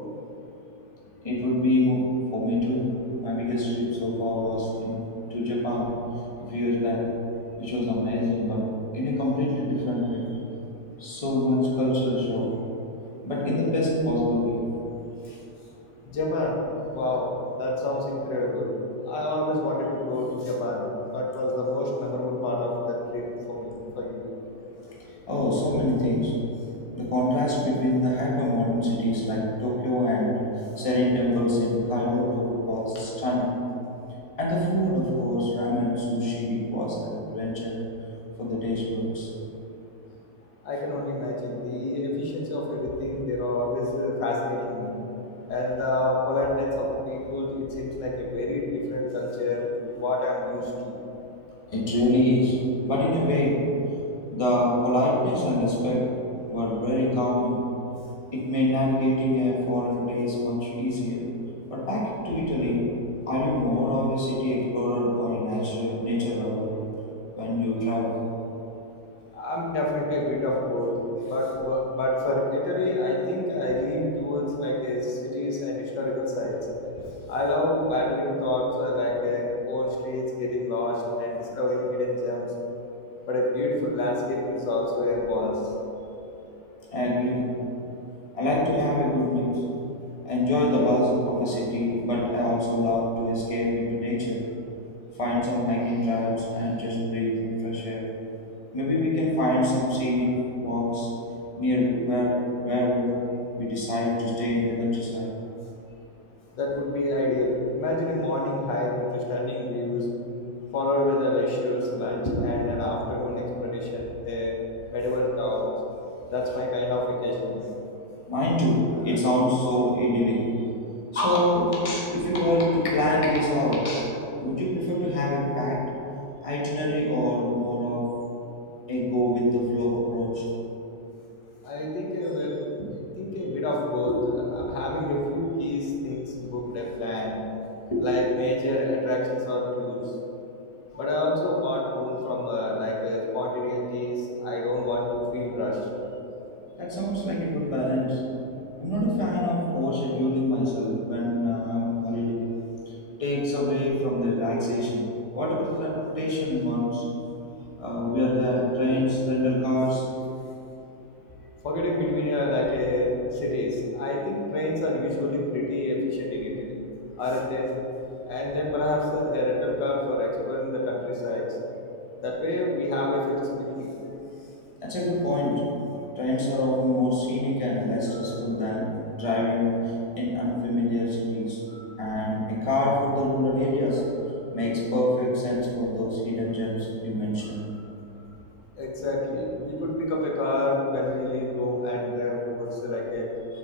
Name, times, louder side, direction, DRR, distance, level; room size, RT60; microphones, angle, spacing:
voice 1, 1.2-2.0 2.3-2.9 3.2-5.0 5.3-5.9 6.4-7.0 7.6-8.7 8.9-10.3 11.0-12.5 13.2-14.6 15.2-15.4 24.8-24.9 25.3-26.3 26.9-30.4 30.7-33.5 34.4-37.8 38.4-39.3 51.7-52.6 52.8-53.6 54.3-56.0 56.5-57.6 58.3-61.2 61.7-62.8 63.3-66.7 67.3-68.1 77.0-77.1 86.9-87.4 88.3-89.5 90.2-94.4 95.2-98.0 98.7-100.3 100.6-101.1 101.5-102.4 102.6-103.2 103.5-105.3 112.2-112.4 118.3-120.4 121.1-124.0 124.4-125.8 126.4-128.1 128.9-130.4 132.8-132.9 134.1-134.2 134.6-134.7 137.9-138.0 143.2-143.3 146.8-148.2 148.8-152.4 153.2-155.1 155.3-157.0 157.8-160.1 174.8-175.6 176.1-184.0 184.5-187.7, left 1 dB, 20° left, -5 dB, 1.5 m, -25 dB
voice 2, 16.1-18.7 19.1-20.9 21.1-24.3 40.6-45.0 45.5-50.9 69.3-71.0 71.2-76.6 77.3-82.5 83.2-85.6 106.5-110.1 110.7-114.5 114.9-115.8 116.3-117.6 131.6-132.6 132.9-137.4 138.0-140.1 141.0-145.9 161.6-166.8 167.2-167.7 168.3-171.5 172.2-173.9 188.8-193.3, left 1 dB, 90° left, -2 dB, 1.9 m, -27 dB
8.0 x 6.3 x 4.1 m, 3.0 s
omnidirectional pair, 1.9 m